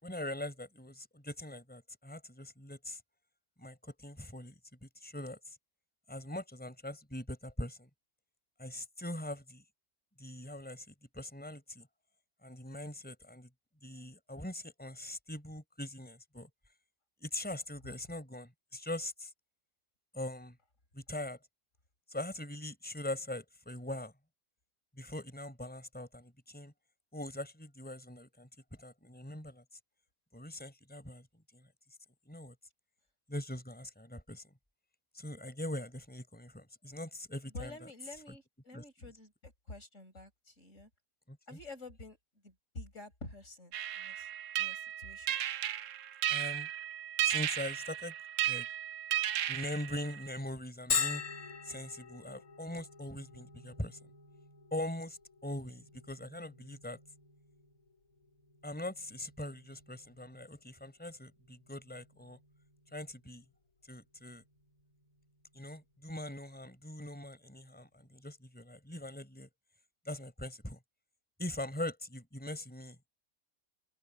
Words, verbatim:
When I realized that it was getting like that, I had to just let my cutting fall a little bit to show that as much as I'm trying to be a better person, I still have the the how will I say the personality and the mindset and the, the I wouldn't say unstable craziness, but it's just still there. It's not gone. It's just um retired. So I had to really show that side for a while before it now balanced out and it became, oh, it's actually the wise one that we can take without. And remember that. But recently, that boy has been doing like this thing. You know what? Let's just go and ask another person. So I get where you're definitely coming from. So it's not every But time let me that's let for me the let me throw person. this b- question back to you. Have Okay. you ever been the bigger person in a, s- in a situation? Um, since I started like remembering memories and being sensible, I've almost always been the bigger person. Almost always, because I kind of believe that I'm not a super religious person, but I'm like, okay, if I'm trying to be godlike or trying to be to to you know do man no harm, do no man any harm, and then just live your life, live and let live. That's my principle. If I'm hurt, you you mess with me.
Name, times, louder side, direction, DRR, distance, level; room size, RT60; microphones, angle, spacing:
voice 1, 0.0-3.0 3.6-5.6 6.1-7.9 8.6-9.6 10.2-11.9 12.4-13.5 13.8-16.5 17.2-19.3 20.1-20.6 20.9-21.4 22.1-24.1 25.0-26.7 27.1-28.5 28.8-29.6 30.3-31.3 31.5-31.7 32.3-32.5 33.3-34.5 35.1-38.4 38.7-39.1 41.3-41.6 46.3-46.7 47.2-48.1 48.4-48.7 49.5-51.2 51.6-54.0 54.7-57.0 58.6-62.4 62.9-63.4 63.9-64.4 65.5-69.5 70.0-70.8 71.4-73.0, left 1 dB, 5° left, 4.7 m, -42 dB
voice 2, 37.4-40.9 41.5-42.2 42.4-44.3 44.6-45.4, left 2 dB, 55° left, 6.2 m, -49 dB
sound 1, 43.7-50.4, right 11 dB, 65° right, 1.0 m, -35 dB
Bell, 50.9-66.3, left 6 dB, 75° left, 2.2 m, -44 dB
open air
omnidirectional pair, 1.6 m